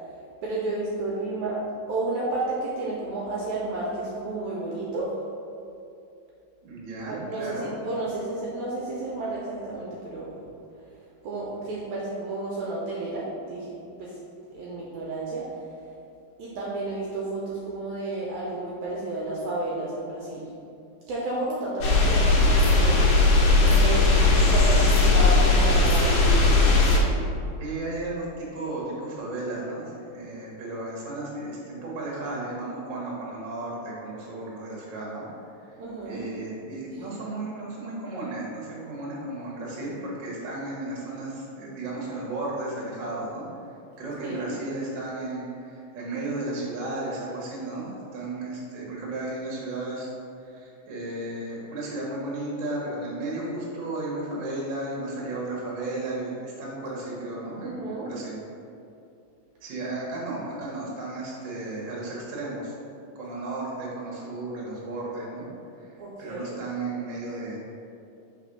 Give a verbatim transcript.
pero yo he visto en Lima o una parte que tiene como hacia el mar, que es como muy bonito. Ya, No sé si, claro. o no sé si es, no sé si es el mar exactamente, pero como que parece como zona hotelera, dije, pues en mi ignorancia. Y también he visto fotos como de algo muy parecido a las favelas en Brasil. Que acá en Bogotá también tenemos como eh, zonas así más, más normales. Y hay algo tipo, tipo favelas, ¿no? Eh, pero en zonas este, un poco alejadas, digamos, con lo, con lo norte, con lo sur, ¿no? De la ciudad, ¿no? Ujú. Eh, y no son muy, no son muy comunes, no son comunes como en Brasil porque están en, en las zonas, eh, digamos, en los bordes alejados, ¿no? Creo que en Sí. Brasil están en, en medio de las ciudades, algo así, ¿no? Están, este, por ejemplo, hay unas ciudades, eh, una ciudad muy bonita, pero en el medio justo hay una favela y más allá otra favela y están por así, creo, ¿no? En, en Ujú. Brasil. Sí, acá no, acá no, están este, a los extremos, con lo norte, con lo sur, en los bordes, ¿no? Ok. Pero no están en medio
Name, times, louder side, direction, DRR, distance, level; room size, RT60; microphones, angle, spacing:
voice 1, 0.4-1.6 1.9-5.1 7.0-10.4 11.2-14.2 14.5-15.5 16.4-20.5 21.1-22.3 22.6-23.1 23.5-24.2 24.5-26.5 35.8-36.2 44.2-44.5 57.6-58.1 66.0-66.6, right 2 dB, 75° right, -5 dB, 1.8 m, -31 dB
voice 2, 6.6-7.8 27.6-43.4 44.0-50.1 50.4-58.4 59.6-62.7 63.1-67.6, right 2 dB, 50° right, -5 dB, 1.4 m, -34 dB
sound 1, 21.8-27.0, left 3 dB, 85° left, 1.3 m, -18 dB
4.4 x 4.1 x 5.4 m, 2.6 s
omnidirectional pair, 3.9 m